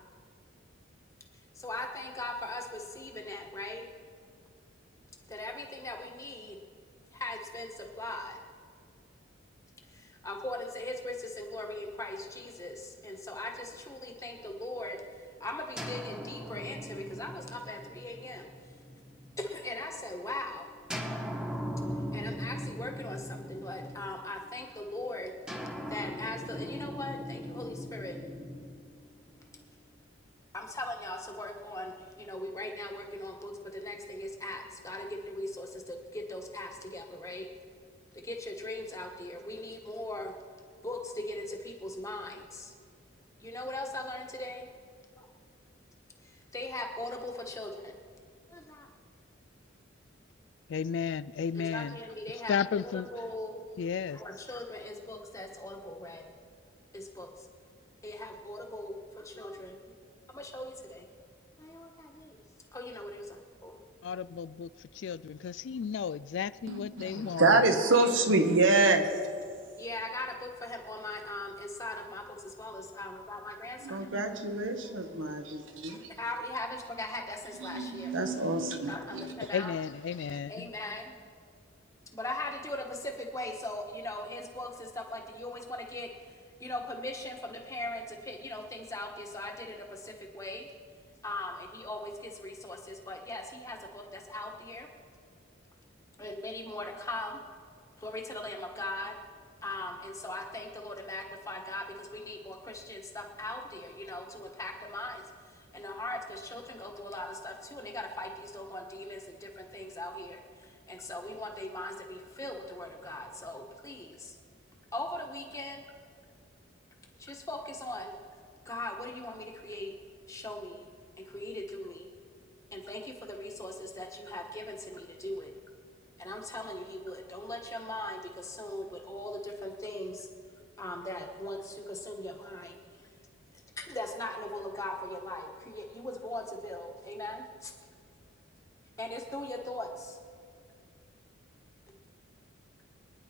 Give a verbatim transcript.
So I thank God for us receiving that, right? That everything that we need has been supplied according to his riches and glory in Christ Jesus. And so I just truly thank the Lord. I'm going to be digging deeper into it because I was up at three a m and I said, wow. And I'm actually working on something, but um, I thank the Lord that as the, and you know what? Thank you, Holy Spirit. I'm telling y'all to work on, you know, we right now working on books, but the next thing is apps. Got to get the resources to get those apps together, right? To get your dreams out there. We need more books to get into people's minds. You know what else I learned today? They have Audible for children. Amen. Amen. They have Audible yes. for children. It's books that's Audible read. It's books. They have Audible for children. I'm going to show you today. I know what that is. Oh, you know what it is. Audible book for children, because he know exactly what they want. That is so sweet, yes. Yeah, I got a book for him on my, um, inside of my books as well as um, about my grandson. Congratulations, Margie. I already have his book. I had that since last year. That's awesome. Amen, amen. Amen. But I had to do it a specific way, so, you know, his books and stuff like that, you always want to get, you know, permission from the parent to pick, you know, things out there. So I did it a specific way. Um, and he always gets resources. But yes, he has a book that's out there. And many more to come. Glory to the Lamb of God. Um, and so I thank the Lord and magnify God because we need more Christian stuff out there, you know, to impact the minds and the hearts, because children go through a lot of stuff too, and they got to fight these doggone demons and different things out here. And so we want their minds to be filled with the word of God. So please, over the weekend, just focus on, God, what do you want me to create? Show me and create it through me. And thank you for the resources that you have given to me to do it. And I'm telling you, he would. Don't let your mind be consumed with all the different things um, that wants to consume your mind. That's not in the will of God for your life. Create, you was born to build. Amen? And it's through your thoughts.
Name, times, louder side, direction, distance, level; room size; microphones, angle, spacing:
voice 1, 1.5-3.8 5.3-6.6 7.1-8.4 9.9-18.7 19.4-20.7 22.1-25.3 25.9-28.2 30.5-37.5 38.1-40.3 40.8-42.7 43.4-44.7 45.1-45.3 46.2-48.0 48.5-48.9 51.5-53.6 54.1-56.3 56.9-57.5 58.0-59.9 60.3-61.1 61.6-62.4 62.7-63.8 69.8-74.1 75.9-78.1 78.9-79.7 80.5-81.2 82.1-90.7 91.2-94.9 96.2-97.4 98.0-99.1 99.6-114.4 114.9-115.8 117.2-118.1 118.6-119.9 120.3-120.8 121.2-122.1 122.7-125.6 126.2-130.3 130.8-133.1 133.8-137.7 139.0-140.2, left 1 dB, 15° left, 1.3 m, -40 dB
sound 1, 15.8-19.6 20.9-24.5 25.5-29.6, equal, 5° right, 1.3 m, -40 dB
voice 2, 50.7-52.0 52.5-53.1 53.8-54.2 64.0-67.6 79.5-80.7, left 7 dB, 65° left, 0.3 m, -34 dB
voice 3, 66.7-69.1 73.8-76.1 77.6-79.3, right 2 dB, 75° right, 1.4 m, -27 dB
25.5 x 10.0 x 4.4 m
head